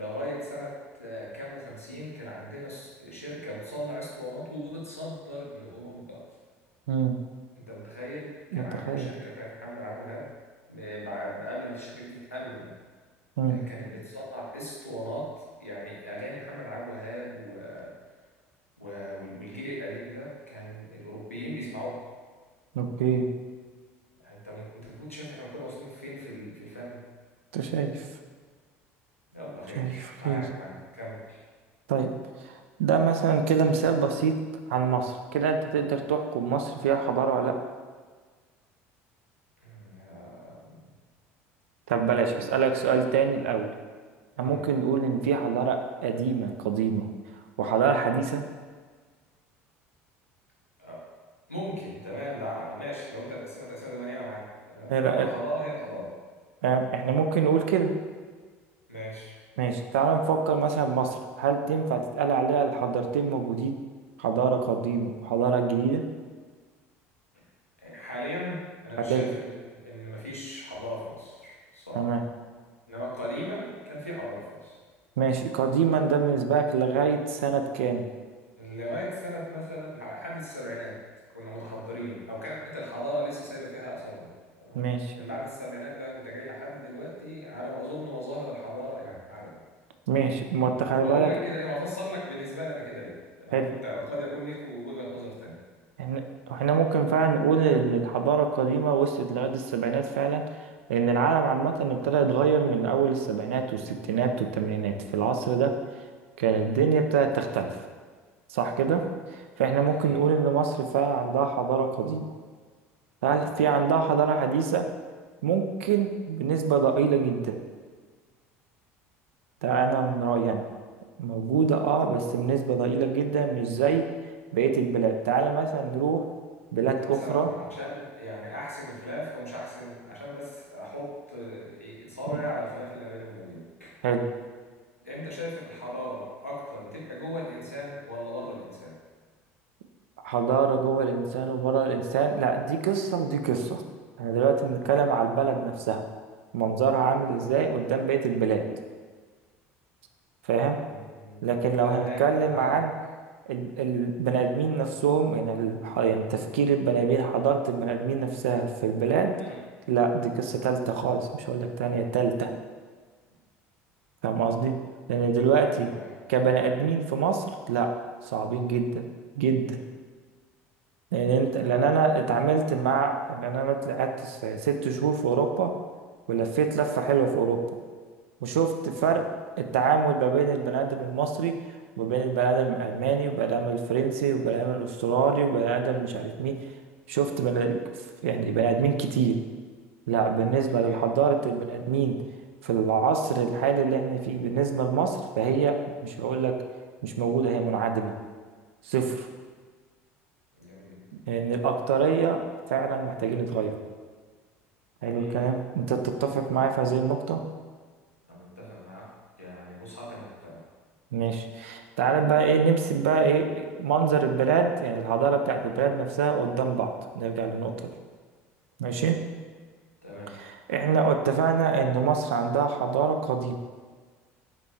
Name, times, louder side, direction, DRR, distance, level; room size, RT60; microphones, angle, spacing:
voice 1, 0.0-6.2 7.6-10.3 10.7-12.7 13.5-17.9 18.8-22.0 24.2-27.1 29.3-31.4 39.6-40.9 42.1-42.6 44.4-44.6 50.8-51.0 51.5-56.1 58.9-59.4 67.8-72.1 72.9-74.8 78.6-81.0 81.3-84.8 85.1-89.6 91.0-95.6 108.7-109.0 109.8-110.2 113.2-113.5 127.0-133.9 135.0-139.0 148.6-148.7 150.8-151.5 151.8-152.8 159.4-159.6 165.6-166.1 178.9-179.1 190.9-191.0 200.6-201.0 205.0-205.5 206.3-206.4 208.3-209.1 209.4-210.6 220.0-220.4, equal, 90° left, -5 dB, 0.8 m, -38 dB
voice 2, 8.5-9.1 13.4-13.6 22.7-23.3 27.5-28.0 29.8-30.4 31.9-32.1 32.8-34.3 34.7-37.5 41.9-43.7 44.4-47.1 47.6-48.4 54.9-55.3 56.6-57.9 59.6-63.8 64.2-66.0 69.1-69.3 71.9-72.2 75.2-78.0 84.7-85.1 90.1-91.3 93.5-93.7 96.0-100.4 100.9-105.7 106.4-107.7 108.5-109.0 109.3-112.3 113.2-114.8 115.4-117.6 119.6-120.7 121.2-124.0 124.5-126.2 126.7-127.5 134.0-134.2 140.2-143.8 144.2-146.0 146.5-148.6 150.5-150.8 151.4-152.9 153.5-159.3 159.9-162.5 164.2-164.7 165.1-165.9 166.3-167.9 168.2-169.1 169.4-169.8 171.1-175.7 176.3-177.6 178.4-179.2 179.6-181.5 182.0-186.5 187.1-187.8 188.2-189.4 190.1-192.1 192.6-195.7 196.0-196.5 197.0-198.1 198.9-199.3 201.3-202.4 202.7-203.8 205.0-207.4 211.1-217.9 218.8-219.2 220.3-223.5, right 6 dB, 65° right, 6 dB, 0.3 m, -25 dB
4.2 x 2.9 x 3.3 m, 1.5 s
figure-of-eight pair, 60°, 7 cm